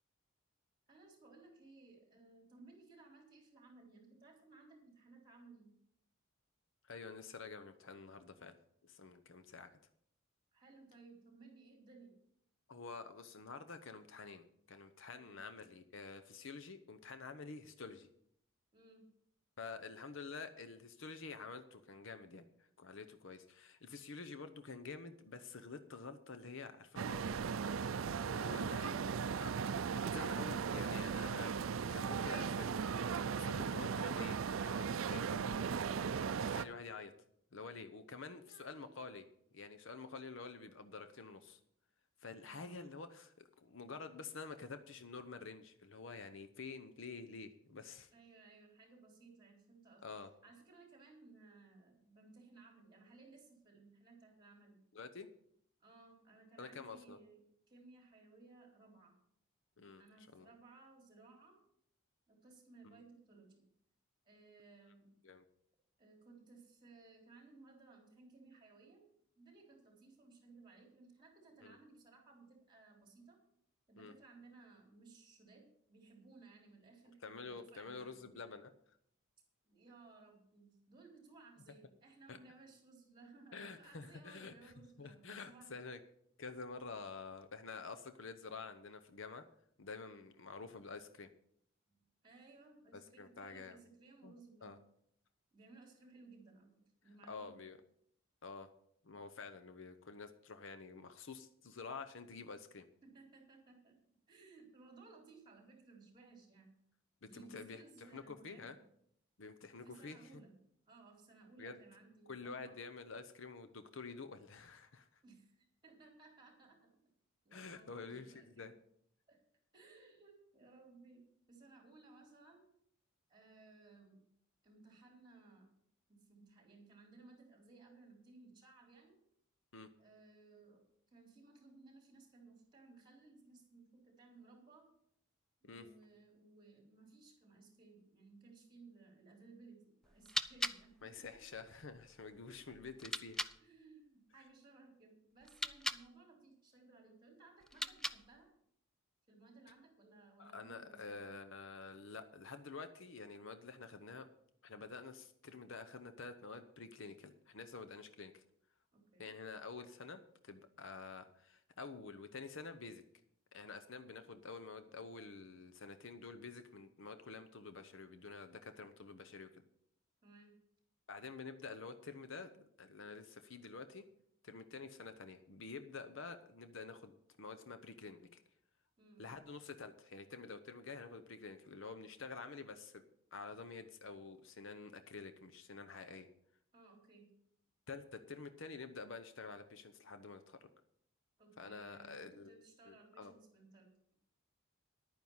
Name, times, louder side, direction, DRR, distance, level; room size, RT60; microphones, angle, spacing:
voice 1, 0.9-5.7 10.5-12.2 15.1-15.4 18.7-19.1 37.9-39.0 42.5-43.0 48.1-50.1 50.4-54.8 55.8-59.2 60.0-61.6 62.3-63.6 64.3-65.1 66.0-69.1 69.4-73.4 73.9-78.4 79.6-85.7 91.9-92.0 92.2-94.8 95.5-97.6 103.0-104.0 104.3-106.7 107.2-108.8 109.8-110.5 110.9-112.8 115.2-116.9 117.4-118.7 119.3-119.4 119.7-122.7 123.3-124.2 124.6-125.7 126.1-129.2 130.0-134.9 135.6-141.6 142.5-142.7 143.6-148.5 149.3-151.4 158.9-159.3 170.2-170.6 179.0-179.3 186.7-187.3 191.4-194.1, right 3 dB, 20° right, 0 dB, 3.8 m, -61 dB
voice 2, 6.9-8.5 8.8-9.7 12.7-18.1 19.6-27.7 28.3-28.9 29.4-29.5 29.9-31.6 31.9-32.7 33.3-35.8 36.5-37.1 37.5-39.3 39.5-41.6 42.2-48.1 50.0-50.3 54.9-55.3 56.6-57.2 59.8-60.0 60.3-60.5 62.8-63.0 65.2-65.4 71.6-71.8 74.0-74.1 77.2-78.7 82.3-82.4 83.5-84.7 85.0-86.0 86.4-89.4 89.8-91.3 92.9-93.8 94.2-94.3 94.6-94.8 97.3-97.8 98.4-98.7 99.0-102.9 107.2-108.8 109.4-110.3 111.6-111.8 112.3-115.2 117.5-118.7 129.7-129.9 135.6-135.9 141.0-143.4 150.4-154.3 154.6-158.4 159.2-163.0 163.5-169.6 171.1-174.1 174.4-178.4 179.2-183.0 183.3-186.3 187.9-190.7 191.6-193.3, left 4 dB, 65° left, 9 dB, 0.8 m, -49 dB
sound 1, 27.0-36.6, right 6 dB, 75° right, 0.5 m, -37 dB
sound 2, 140.0-143.6 145.4-146.1 147.6-148.4, equal, 5° left, 0.3 m, -42 dB
11.0 x 9.4 x 5.6 m, 0.68 s
head